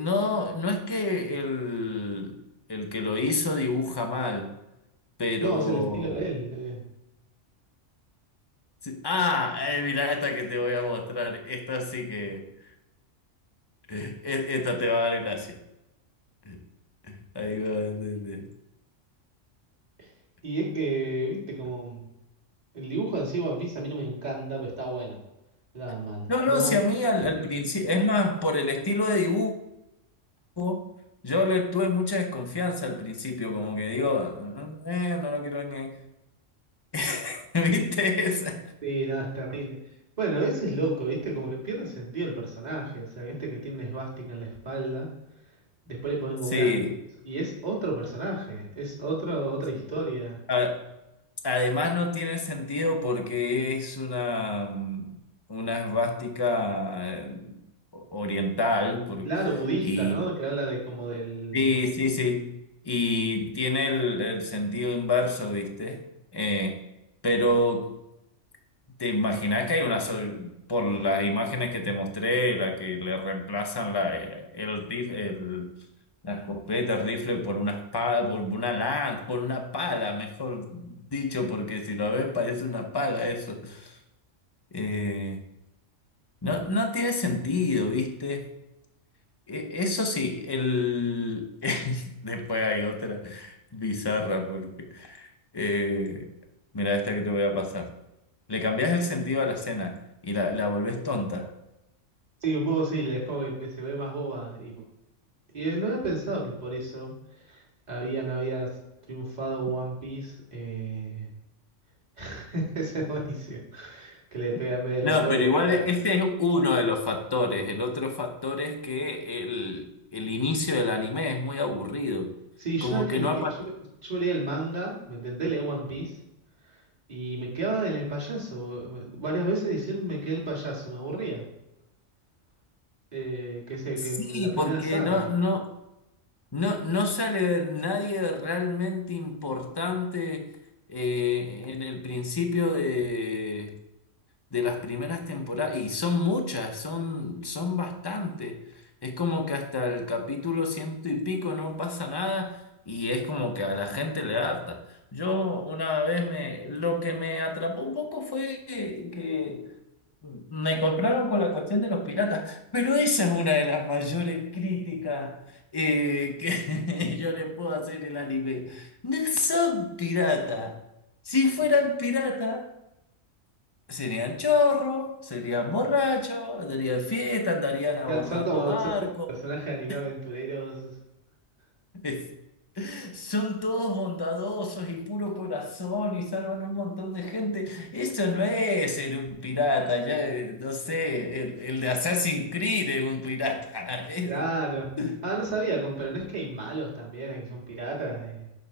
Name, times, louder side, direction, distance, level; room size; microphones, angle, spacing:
voice 1, 0.0-2.4 2.7-4.5 5.2-6.1 8.8-12.5 13.9-15.6 16.5-16.6 17.1-18.5 26.3-29.5 30.6-30.8 31.2-36.0 36.9-38.6 46.5-47.0 50.5-50.9 51.4-55.2 55.5-57.6 57.9-59.3 59.8-60.2 61.5-62.6 62.8-66.1 66.3-66.8 67.2-68.0 69.0-75.7 76.2-84.0 84.7-85.4 86.4-88.5 89.5-95.3 95.5-96.3 96.7-97.9 98.5-100.0 100.2-101.5 115.0-122.3 122.8-123.5 134.2-135.7 136.5-140.5 140.9-143.7 144.5-148.6 149.0-152.6 152.9-154.8 155.1-159.7 160.2-165.4 165.7-170.8 171.3-172.7 173.9-179.3 182.0-182.3 182.8-194.5 195.0-195.2, left 3 dB, 25° left, 0.6 m, -28 dB
voice 2, 5.4-6.9 20.0-20.1 20.4-22.0 22.7-25.2 25.7-26.8 27.2-27.4 38.8-39.8 40.2-45.1 45.8-46.7 47.2-50.4 59.2-61.7 102.4-104.8 105.5-107.1 107.4-108.8 109.1-111.3 112.2-115.8 122.6-123.7 124.0-126.2 127.1-131.5 133.1-135.3 178.1-178.9 179.3-180.9 194.3-194.9 195.2-198.5, right 2 dB, 35° right, 1.9 m, -31 dB
6.5 x 3.2 x 5.5 m
omnidirectional pair, 1.3 m